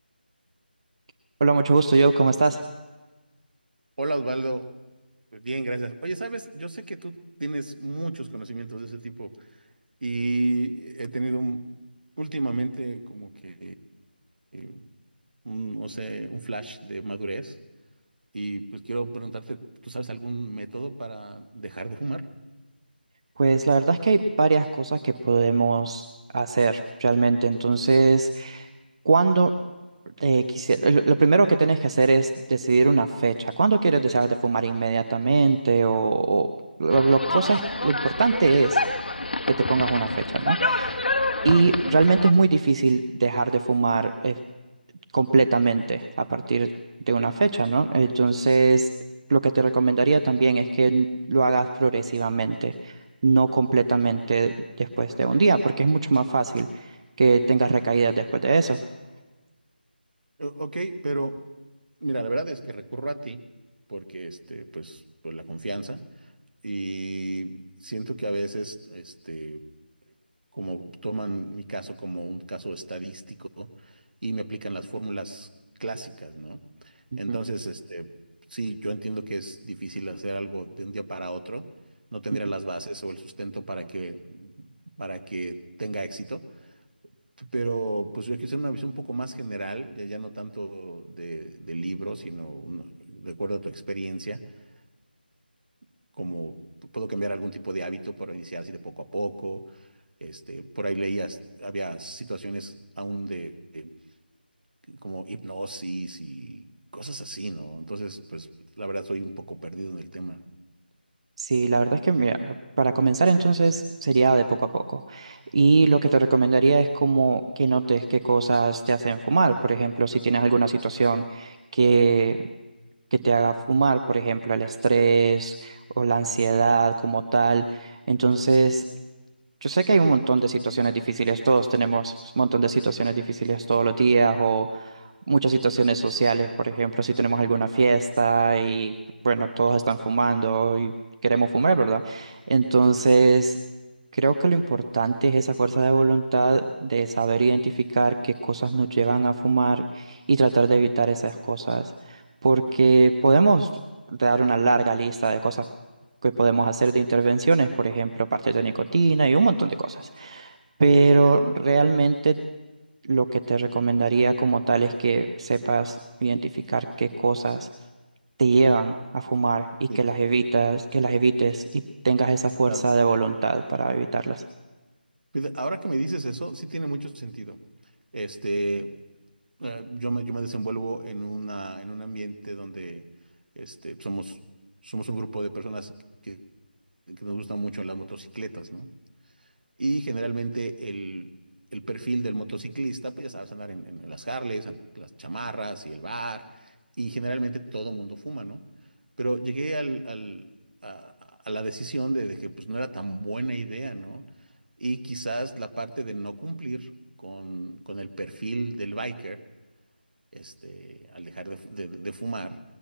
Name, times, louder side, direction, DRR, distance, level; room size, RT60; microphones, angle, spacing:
voice 1, 1.4-2.6 23.4-26.1 26.3-28.7 29.0-29.5 30.2-36.5 36.8-38.8 39.5-41.0 41.4-44.4 45.1-46.7 47.1-48.9 49.3-56.9 57.2-58.8 77.1-77.4 111.4-122.4 123.1-128.8 129.6-138.9 139.2-140.9 141.2-143.6 144.1-153.7 154.2-155.6 156.2-160.5 160.8-162.4 163.0-167.7 168.4-174.4, right 4 dB, 30° right, 8 dB, 0.5 m, -21 dB
voice 2, 4.0-4.7 5.3-9.3 10.0-11.7 12.2-13.7 14.5-14.8 15.4-17.5 18.3-22.3 60.4-61.4 62.0-63.4 63.9-66.1 66.6-69.6 70.5-75.5 75.8-78.1 78.5-81.7 82.1-84.7 85.0-86.5 87.4-94.4 96.2-96.6 96.9-99.6 100.2-103.9 104.9-108.5 108.8-110.4 169.9-170.0 172.7-172.8 175.3-177.6 178.1-178.9 179.6-183.1 183.6-184.4 184.8-185.9 186.2-186.4 187.1-188.9 189.8-191.3 191.7-196.7 197.0-198.6 199.2-200.5 200.8-204.2 204.8-206.9 207.2-209.4 210.3-212.6, right 2 dB, 60° right, 9 dB, 1.2 m, -32 dB
partido en el clot de la mel, 36.9-42.3, left 2 dB, 60° left, 1.0 m, -27 dB
20.5 x 8.7 x 7.4 m, 1.2 s
figure-of-eight pair, 160°, 6 cm